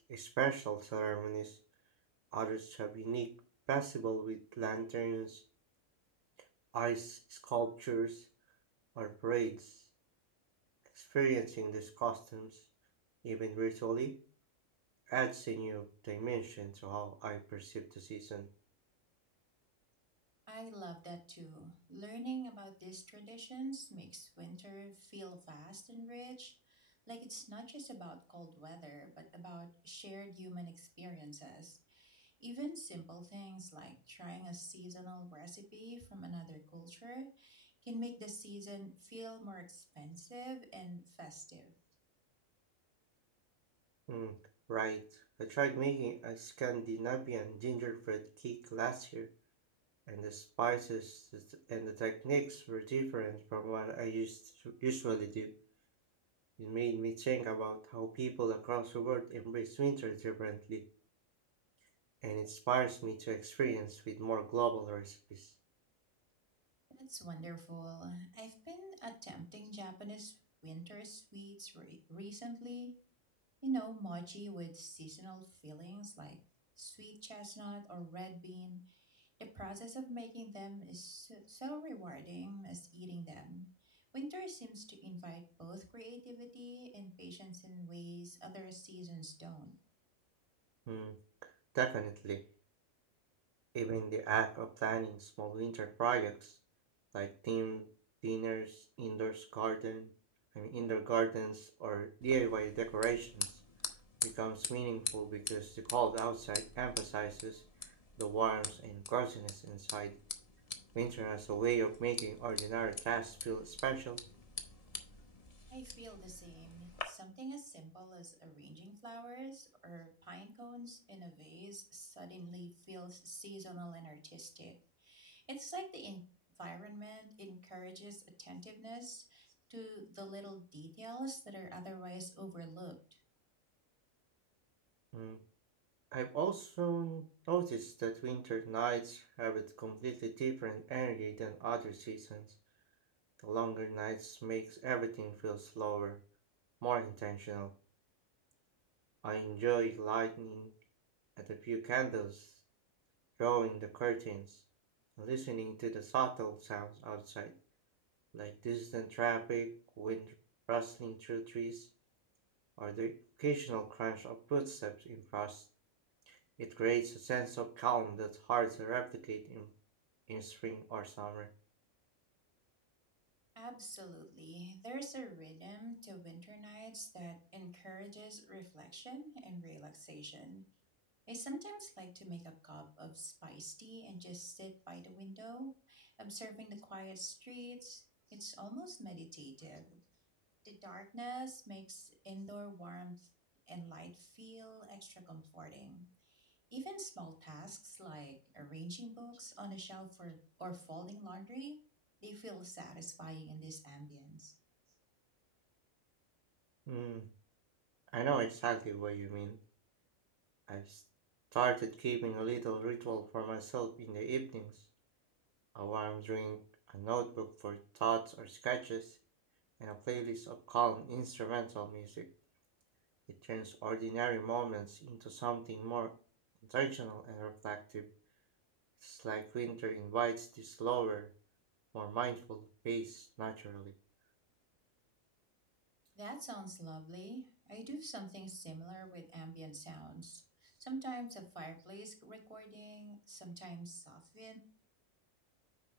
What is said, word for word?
special ceremonies. Others have unique festival with lanterns, ice sculptures, or parades. Experiencing these costumes, even virtually, adds a new dimension to how I perceive the season. I love that too. Learning about these traditions makes winter feel vast and rich, like it's not just about cold weather, but about shared human experiences. Even simple things like trying a seasonal recipe from another culture can make the season feel more expensive and festive. Mm, right. I tried making a Scandinavian gingerbread cake last year, and the spices and the techniques were different from what I used to usually do. It made me think about how people across the world embrace winter differently, and inspires me to experience with more global recipes. That's wonderful. I've been attempting Japanese winter sweets re- recently. You know, mochi with seasonal fillings like sweet chestnut or red bean. The process of making them is so so rewarding as eating them. Winter seems to invite both creativity and patience in ways other seasons don't. Hmm, definitely. Even the act of planning small winter projects like themed dinners, indoor garden, I mean indoor gardens or D I Y decorations becomes meaningful because the cold outside emphasizes the warmth and coziness inside. Winter has a way of making ordinary tasks feel special. I feel the same. Something as simple as arranging flowers or pine cones in a vase suddenly feels seasonal and artistic. It's like the environment encourages attentiveness to the little details that are otherwise overlooked. Mm. I've also noticed that winter nights have a completely different energy than other seasons. The longer nights makes everything feel slower, more intentional. I enjoy lighting at a few candles, drawing the curtains, and listening to the subtle sounds outside, like distant traffic, wind rustling through trees, or the occasional crunch of footsteps in frost. It creates a sense of calm that's hard to replicate in, in spring or summer. Absolutely. There's a rhythm to winter nights that encourages reflection and relaxation. I sometimes like to make a cup of spiced tea and just sit by the window, observing the quiet streets. It's almost meditative. The darkness makes indoor warmth and light feel extra comforting. Even small tasks like arranging books on a shelf or, or folding laundry, they feel satisfying in this ambience. Hmm, I know exactly what you mean. I've started keeping a little ritual for myself in the evenings, a warm drink, a notebook for thoughts or sketches, and a playlist of calm instrumental music. It turns ordinary moments into something more intentional and reflective. It's like winter invites this slower, more mindful pace naturally. That sounds lovely. I do something similar with ambient sounds. Sometimes a fireplace recording, sometimes soft wind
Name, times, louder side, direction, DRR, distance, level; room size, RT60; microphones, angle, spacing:
voice 1, 0.1-1.6 2.3-3.3 3.7-5.4 6.7-8.3 9.0-9.9 10.9-12.6 13.2-14.1 15.1-18.5 44.1-44.4 44.7-49.3 50.1-55.5 56.6-60.8 62.2-65.5 90.9-91.2 91.4-92.4 93.7-96.6 97.1-97.9 98.2-100.1 100.5-103.6 104.2-107.9 108.2-110.2 110.9-114.2 135.1-135.4 136.1-142.6 143.4-146.2 146.8-147.7 149.2-150.7 151.4-152.6 153.4-154.6 155.2-157.5 158.3-159.7 160.0-160.3 160.7-161.9 162.8-165.7 166.3-169.7 170.3-171.5 206.9-207.3 208.1-209.6 210.7-211.0 211.5-214.9 215.7-216.6 216.9-219.2 219.8-222.3 223.4-226.1 226.7-228.1 229.0-231.3 231.9-233.9, right 7 dB, 70° right, 9 dB, 1.1 m, -37 dB
voice 2, 20.5-41.8 67.0-72.9 73.6-76.4 76.8-79.3 79.5-89.7 115.7-124.7 125.0-126.2 126.6-133.2 173.6-180.6 181.3-188.0 188.3-190.0 190.6-193.3 193.7-201.8 202.2-204.5 236.2-244.6, right 2 dB, 25° right, 4 dB, 2.1 m, -48 dB
sound 1, 102.2-117.0, left 3 dB, 30° left, 1.0 m, -46 dB
9.1 x 6.1 x 3.1 m, 0.38 s
omnidirectional pair, 1.4 m